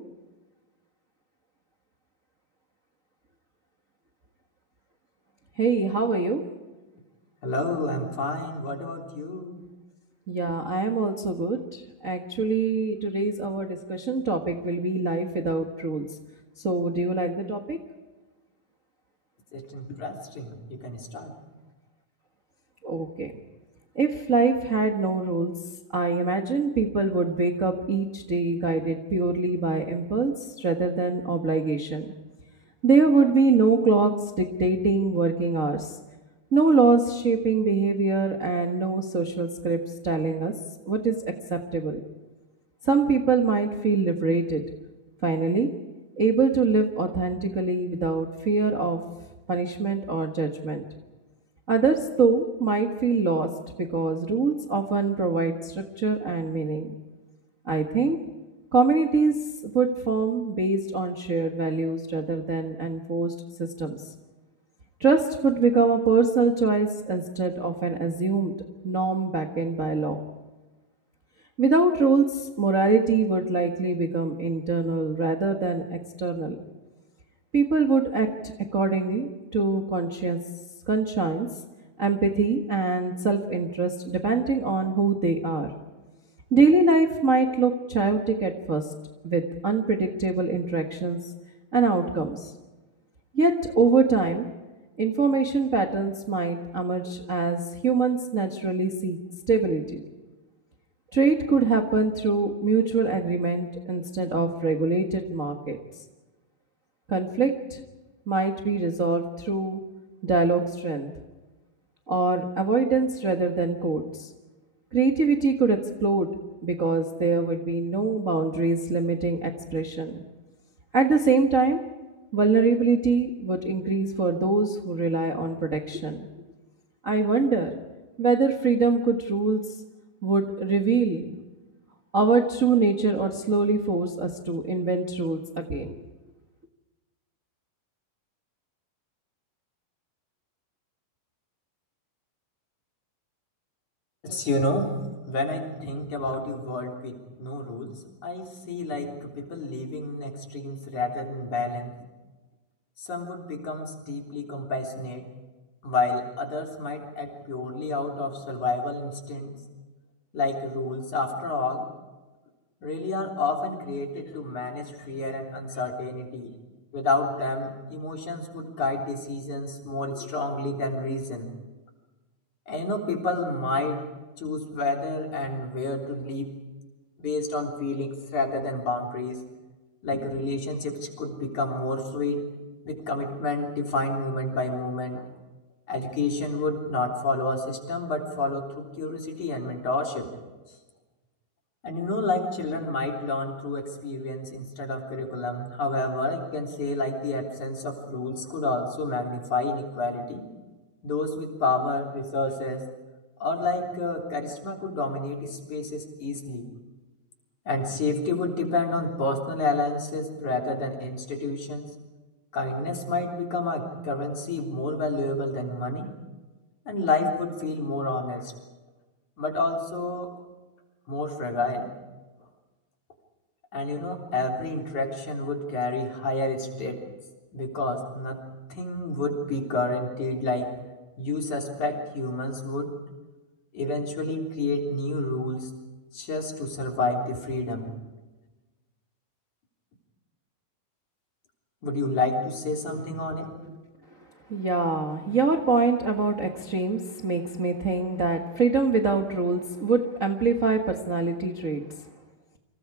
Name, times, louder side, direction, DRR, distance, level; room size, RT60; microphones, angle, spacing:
voice 1, 5.6-6.4 10.3-16.1 16.6-17.8 22.8-23.3 23.9-25.5 25.9-32.0 32.8-34.1 34.4-35.9 36.5-39.8 40.0-40.5 40.8-41.2 41.5-42.0 42.8-44.6 45.2-45.7 46.2-49.0 49.5-50.8 51.7-53.5 53.8-56.9 57.6-58.2 58.7-59.3 59.6-63.3 63.6-64.0 65.0-68.5 68.8-70.2 71.6-76.5 77.5-80.4 80.9-81.5 82.0-85.7 86.5-88.8 89.2-91.2 91.7-92.5 93.3-94.5 95.0-99.2 99.5-100.0 101.1-105.8 107.1-107.8 108.3-109.8 110.2-111.1 112.1-114.3 114.9-116.3 116.6-120.2 120.9-121.8 122.3-126.2 127.0-127.7 128.2-129.6 130.2-131.3 132.1-136.1 244.5-251.8, right 4 dB, 50° right, 4 dB, 0.9 m, -24 dB
voice 2, 7.4-9.6 19.5-21.3 144.2-152.0 153.0-155.3 155.8-159.6 160.3-161.9 162.8-166.5 166.9-171.5 172.7-174.0 174.4-176.6 177.2-179.4 180.0-182.5 182.9-185.3 185.9-190.3 191.8-200.5 201.0-202.8 203.4-206.6 207.7-211.9 212.5-216.1 216.9-218.5 219.4-220.3 221.1-221.9 223.7-227.0 227.5-230.7 231.2-232.9 233.7-235.7 236.1-237.9 241.8-243.5, left 2 dB, 55° left, 2 dB, 4.8 m, -29 dB
30.0 x 26.5 x 4.9 m, 1.2 s
omnidirectional pair, 4.1 m